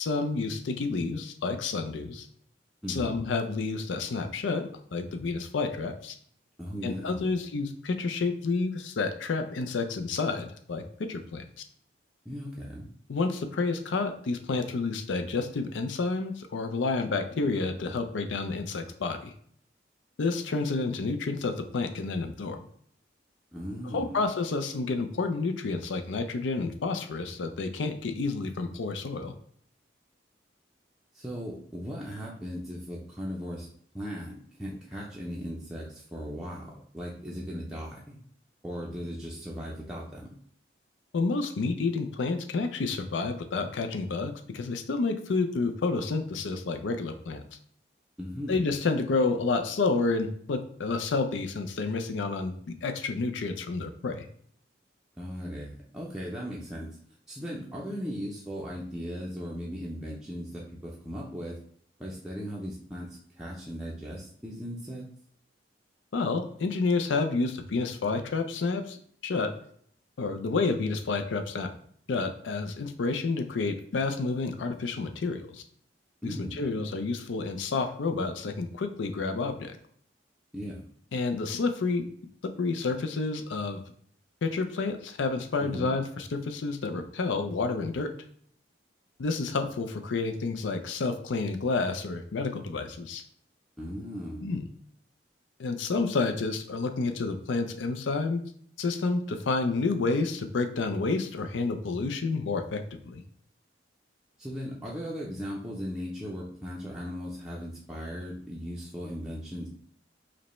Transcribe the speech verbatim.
Some use sticky leaves, like sundews. Hmm. Some have leaves that snap shut, like the Venus flytraps. And Oh, others use pitcher shaped leaves that trap insects inside, like pitcher plants. yeah, okay. Once the prey is caught, these plants release digestive enzymes or rely on bacteria to help break down the insect's body. This turns it into nutrients that the plant can then absorb. The whole Oh, process lets them get important nutrients like nitrogen and phosphorus that they can't get easily from poor soil. so what happens if a carnivorous plant can't catch any insects for a while? Like, is it going to die? Or does it just survive without them? Well, most meat eating plants can actually survive without catching bugs because they still make food through photosynthesis like regular plants. They Hmm. just tend to grow a lot slower and look less healthy since they're missing out on the extra nutrients from their prey. Got it. Okay, that makes sense. So then, are there any useful ideas or maybe inventions that people have come up with by studying how these plants catch and digest these insects? Well, engineers have used the Venus flytrap snaps shut, or the way a Venus flytrap snap shut, as inspiration to create fast moving artificial materials. These Hmm. materials are useful in soft robots that can quickly grab objects. Yeah. And the slippery, slippery surfaces of pitcher plants have inspired Hmm. designs for surfaces that repel water and dirt. This is helpful for creating things like self cleaning glass or medical devices. Ah. Hmm. And some scientists are looking into the plant's enzyme system to find new ways to break down waste or handle pollution more effectively. So then, are there other examples in nature where plants or animals have inspired useful inventions?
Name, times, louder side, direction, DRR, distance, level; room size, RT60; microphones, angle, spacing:
voice 1, 0.0-2.3 2.9-6.1 6.8-11.4 13.1-19.3 20.2-22.6 23.9-29.3 41.1-47.4 48.5-54.3 66.1-69.0 69.2-69.5 70.2-71.7 72.1-75.6 76.2-79.8 81.1-82.1 82.4-83.8 84.4-88.1 89.2-93.2 94.4-94.6 95.6-98.4 98.8-103.2, left 3 dB, 90° left, 6 dB, 0.5 m, -30 dB
voice 2, 2.8-3.2 6.6-7.3 12.3-12.9 23.5-24.2 31.1-33.7 33.9-38.2 38.6-40.3 48.2-48.6 55.2-56.9 57.3-61.6 62.0-65.0 76.2-76.6 80.5-80.8 85.6-85.9 93.8-94.6 104.4-109.7, equal, 5° right, -5 dB, 0.4 m, -37 dB
5.1 x 2.1 x 3.1 m, 0.62 s
head